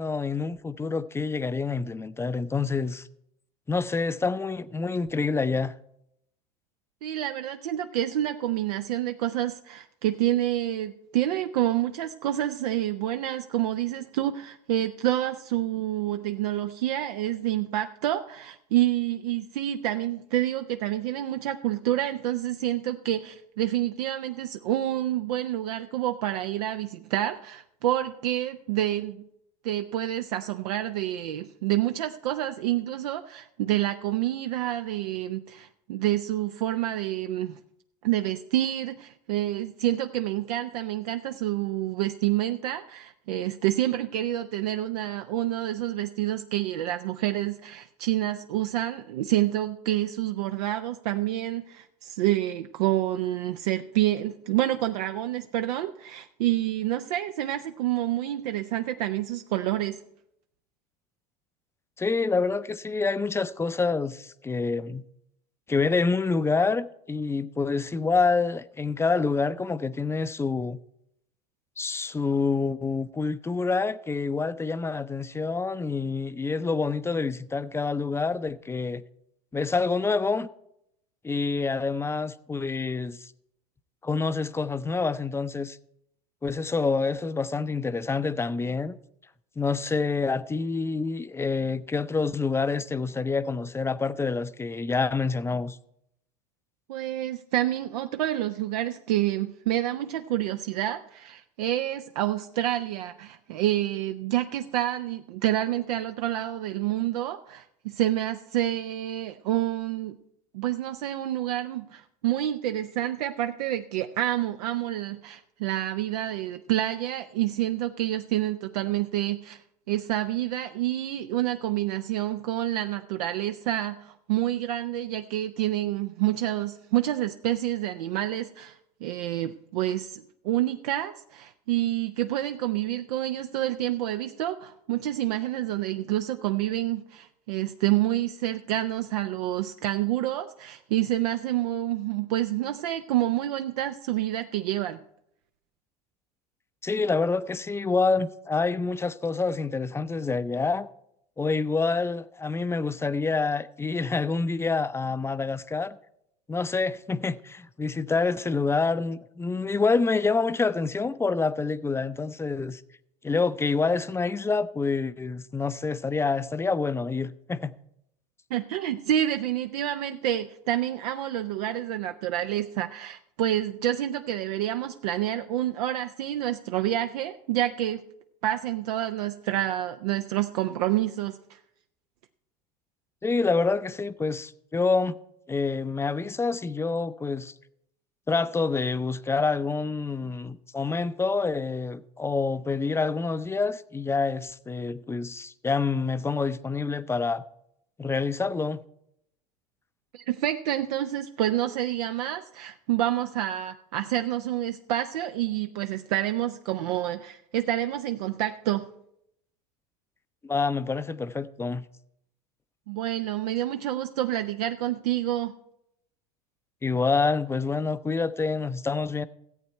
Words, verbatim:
no, en un futuro que llegarían a implementar. Entonces, no sé, está muy, muy increíble allá. Sí, la verdad siento que es una combinación de cosas que tiene, tiene como muchas cosas eh, buenas, como dices tú, eh, toda su tecnología es de impacto y, y sí, también te digo que también tienen mucha cultura, entonces siento que definitivamente es un buen lugar como para ir a visitar porque de, te puedes asombrar de, de muchas cosas, incluso de la comida, de de su forma de, de vestir. Eh, siento que me encanta, me encanta su vestimenta. Este, siempre he querido tener una, uno de esos vestidos que las mujeres chinas usan. Siento que sus bordados también eh, con serpientes, bueno, con dragones, perdón. Y no sé, se me hace como muy interesante también sus colores. Sí, la verdad que sí, hay muchas cosas que, que ver en un lugar y pues igual en cada lugar como que tiene su, su cultura que igual te llama la atención y, y es lo bonito de visitar cada lugar, de que ves algo nuevo y además pues conoces cosas nuevas, entonces pues eso, eso es bastante interesante también. No sé, a ti, eh, ¿qué otros lugares te gustaría conocer aparte de los que ya mencionamos? Pues también otro de los lugares que me da mucha curiosidad es Australia, eh, ya que está literalmente al otro lado del mundo, se me hace un, pues no sé, un lugar muy interesante, aparte de que amo, amo la, la vida de playa y siento que ellos tienen totalmente esa vida y una combinación con la naturaleza muy grande, ya que tienen muchas, muchas especies de animales, eh, pues únicas y que pueden convivir con ellos todo el tiempo. He visto muchas imágenes donde incluso conviven este, muy cercanos a los canguros y se me hace muy, pues no sé, como muy bonita su vida que llevan. Sí, la verdad que sí, igual hay muchas cosas interesantes de allá. O igual a mí me gustaría ir algún día a Madagascar. No sé, visitar ese lugar. Mm, Igual me llama mucho la atención por la película. Entonces, y luego que igual es una isla, pues no sé, estaría, estaría bueno ir. Sí, definitivamente. También amo los lugares de naturaleza. Pues yo siento que deberíamos planear un, ahora sí, nuestro viaje, ya que pasen todos nuestra, nuestros compromisos. Sí, la verdad que sí, pues yo eh, me avisas y yo pues trato de buscar algún momento eh, o pedir algunos días y ya este pues ya me pongo disponible para realizarlo. Perfecto, entonces pues no se diga más, vamos a hacernos un espacio y pues estaremos como estaremos en contacto. Va, me parece perfecto. Bueno, me dio mucho gusto platicar contigo. Igual, pues bueno, cuídate, nos estamos viendo.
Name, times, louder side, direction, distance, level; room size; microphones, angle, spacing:
voice 1, 0.0-3.1 3.7-5.7 62.0-65.0 65.7-70.8 71.8-79.0 79.5-80.5 81.2-83.3 84.0-85.8 86.4-89.0 89.6-95.8 146.8-150.9 151.4-156.0 156.5-162.8 163.2-167.8 183.2-185.2 185.5-187.5 188.3-197.4 198.0-198.8 210.4-211.9 216.8-219.3, left 4 dB, 15° left, 0.4 m, -27 dB
voice 2, 7.0-29.2 29.6-37.6 38.0-60.0 96.9-110.2 110.5-119.6 119.9-145.0 168.5-178.0 178.4-181.6 200.1-208.8 212.9-215.5, right 13 dB, 80° right, 0.5 m, -28 dB
14.5 x 7.9 x 4.4 m
hypercardioid pair, 90°, 20 cm